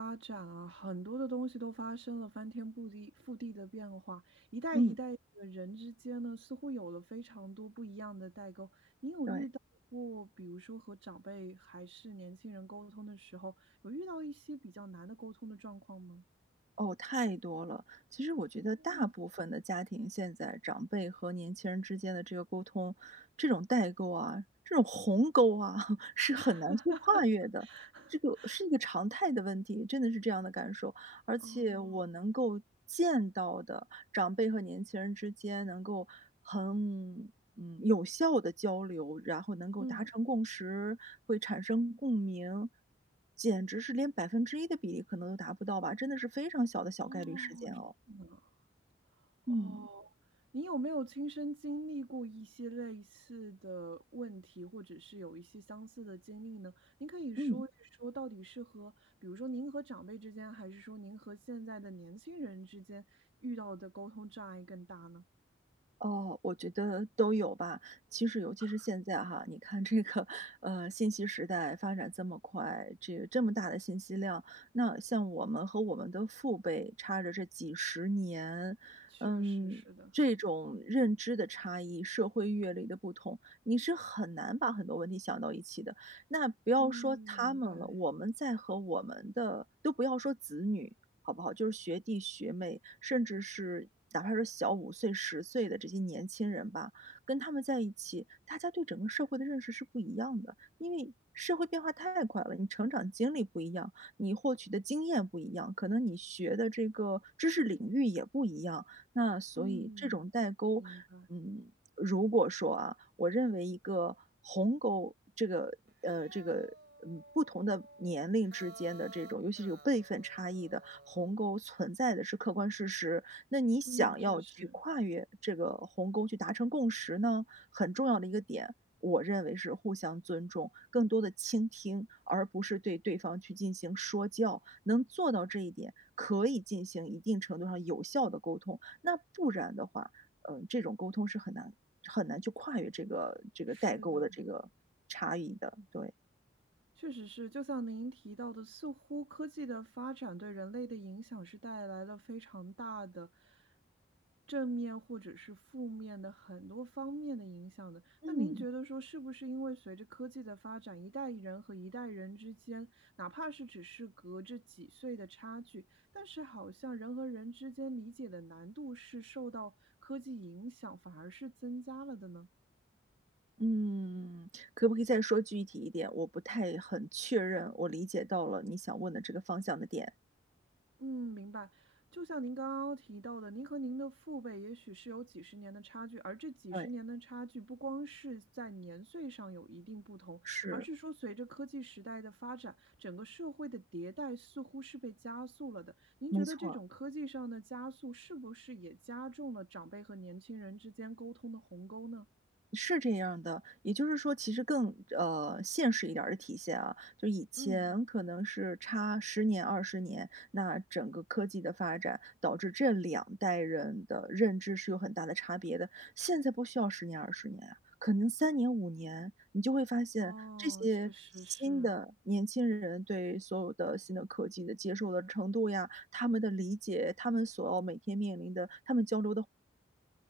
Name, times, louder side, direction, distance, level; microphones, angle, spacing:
voice 1, 0.0-9.5 9.9-16.2 18.9-19.1 26.3-27.2 27.6-28.6 31.4-32.0 39.8-40.1 47.0-47.7 48.1-48.5 49.5-50.1 50.5-65.2 68.6-68.9 79.1-80.1 86.8-88.0 109.6-110.3 110.7-111.3 123.9-124.7 143.7-144.3 146.9-153.7 154.5-172.5 181.0-202.3 207.6-207.9 220.2-221.9, right 2 dB, 75° right, 1.4 m, -43 dB
voice 2, 16.8-32.6 32.9-37.3 37.6-42.7 43.4-47.9 49.5-49.8 57.4-57.6 66.0-79.8 80.1-90.9 91.2-93.9 94.1-100.5 100.8-111.7 112.0-114.1 114.4-115.8 116.0-116.7 117.0-128.7 129.0-141.7 142.0-144.6 145.1-146.1 158.2-158.6 173.6-180.1 186.7-186.9 190.4-190.8 196.3-196.8 202.7-220.3 220.6-221.1 221.6-229.5, right 2 dB, 40° right, 1.4 m, -34 dB
sound 1, 115.9-121.4, right 3 dB, 60° right, 3.5 m, -54 dB
head